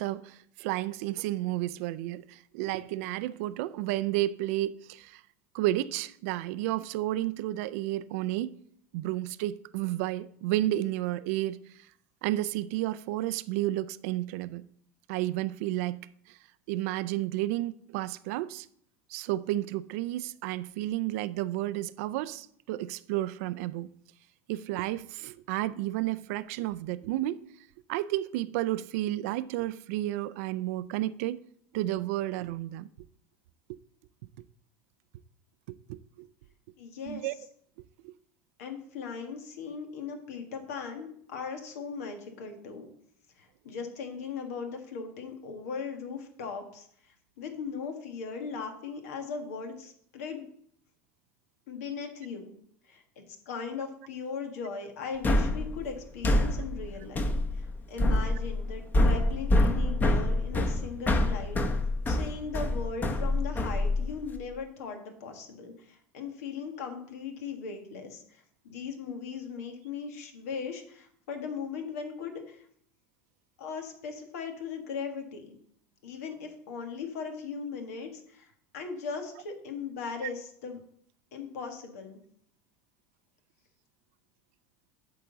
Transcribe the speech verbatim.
the flying scenes in movies were real. Like in Harry Potter, when they play Quidditch, the idea of soaring through the air on a broomstick, wi- wind in your ear, and the city or forest blue looks incredible. I even feel like imagine gliding past clouds, soaping through trees, and feeling like the world is ours to explore from above. If life had even a fraction of that moment, I think people would feel lighter, freer, and more connected to the world around them. Yes, and flying scene in a Peter Pan are so magical too. Just thinking about the floating over rooftops with no fear, laughing as the world spread beneath you. It's kind of pure joy I wish we could experience in real life. Imagine that traveling anywhere in a single flight, seeing the world from the height you never thought the possible, and feeling completely weightless. These movies make me sh- wish for the moment when could uh, specify to the gravity, even if only for a few minutes, and just to embarrass the impossible.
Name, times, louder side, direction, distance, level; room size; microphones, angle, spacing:
voice 1, 0.0-5.2 5.5-8.6 8.9-11.6 12.2-14.6 15.1-16.0 16.3-16.4 16.7-18.7 19.1-23.9 24.5-27.4 27.9-31.4 31.7-32.9 33.7-33.8 35.7-36.3 37.1-37.3 38.0-38.1, right 15 dB, 70° right, 0.4 m, -31 dB
voice 2, 36.8-37.3 38.6-42.9 43.4-50.4 51.7-52.5 52.8-72.7 73.6-75.5 76.0-80.8 81.3-82.2, left 5 dB, 85° left, 1.6 m, -38 dB
sound 1, 55.2-64.4, left 1 dB, 20° left, 0.9 m, -26 dB
8.7 x 3.8 x 6.8 m
supercardioid pair, 115°, 8 cm